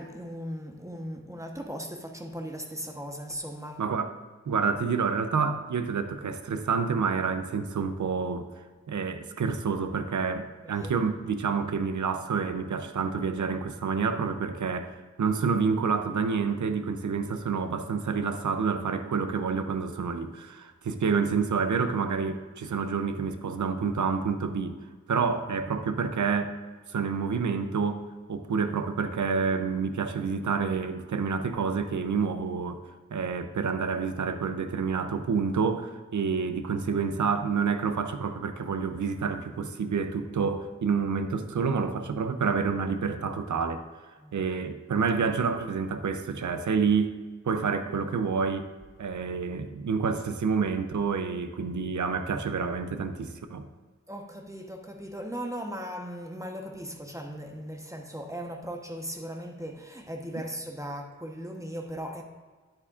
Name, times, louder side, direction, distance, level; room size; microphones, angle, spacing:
voice 1, 0.0-3.8 10.8-10.9 44.2-44.4 54.1-62.2, equal, 10° right, 1.0 m, -38 dB
voice 2, 3.8-4.1 4.5-8.5 8.9-24.8 25.1-26.5 26.9-32.8 33.1-43.8 44.3-47.1 47.5-48.7 49.0-53.7, right 5 dB, 80° right, 0.7 m, -28 dB
9.6 x 8.7 x 2.5 m
wide cardioid pair, 65°, 29 cm